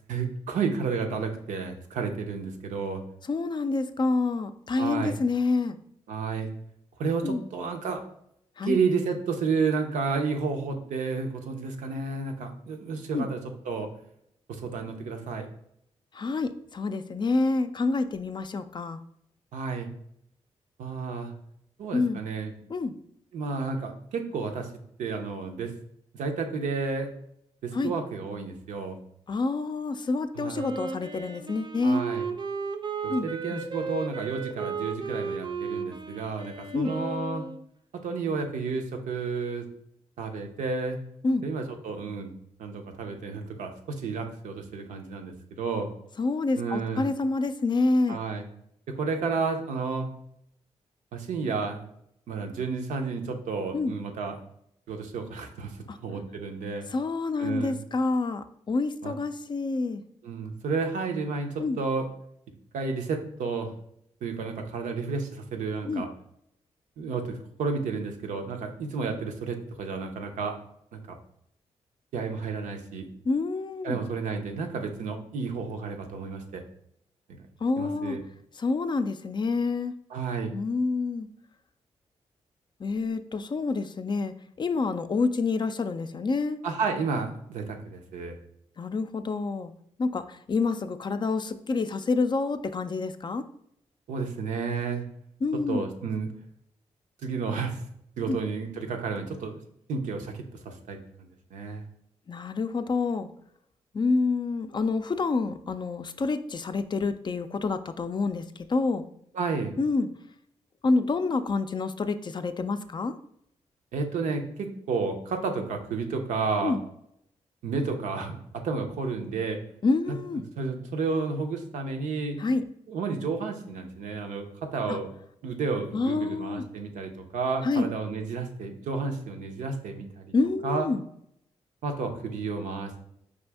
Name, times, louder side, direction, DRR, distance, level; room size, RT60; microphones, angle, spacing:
voice 1, 0.1-3.0 4.8-5.2 6.1-6.5 7.0-8.0 8.6-13.4 13.6-13.9 14.5-15.5 19.5-19.9 20.8-21.3 21.8-22.5 23.3-24.7 25.0-25.7 26.1-27.1 27.6-29.0 30.3-30.6 31.8-32.3 33.0-37.5 38.0-39.7 40.2-41.0 41.4-42.3 42.6-45.9 46.6-47.1 48.1-48.4 48.9-50.1 51.1-51.8 52.3-54.3 54.9-56.9 57.4-57.8 59.0-59.1 60.2-62.1 62.7-63.7 64.2-66.1 67.0-70.5 70.9-71.2 72.1-73.1 73.8-76.6 77.8-78.2 80.1-80.5 86.6-88.4 94.1-95.0 95.7-96.3 97.2-97.8 98.2-99.6 99.9-101.0 101.5-101.9 109.3-109.7 113.9-116.7 117.6-118.4 118.6-119.6 120.1-120.2 120.6-122.4 122.9-125.1 125.4-130.3 130.6-130.9 131.8-133.0, right 4 dB, 85° right, 4 dB, 0.6 m, -31 dB
voice 2, 3.3-5.8 7.2-7.4 8.6-8.8 13.1-13.3 16.1-19.0 21.9-22.3 22.7-22.9 27.7-27.9 29.3-32.0 33.1-33.6 36.7-36.9 41.2-41.5 46.2-48.2 53.7-53.9 55.9-56.0 56.9-60.0 61.6-61.8 65.8-66.1 73.3-74.0 77.6-78.2 78.6-80.0 80.5-81.3 82.8-86.6 88.8-89.7 90.0-93.4 95.4-95.8 98.3-98.4 102.3-103.3 103.9-108.4 108.7-109.1 109.8-110.1 110.8-113.1 116.6-116.8 119.8-120.4 122.4-122.6 124.9-125.0 125.9-126.7 127.6-127.9 130.3-131.0, left 3 dB, 35° left, 10 dB, 0.4 m, -27 dB
Wind instrument woodwind instrument, 30.5-37.7, right 5 dB, 35° right, 0.5 m, -34 dB
4.9 x 2.6 x 3.3 m, 0.73 s
cardioid pair, 55°, 13 cm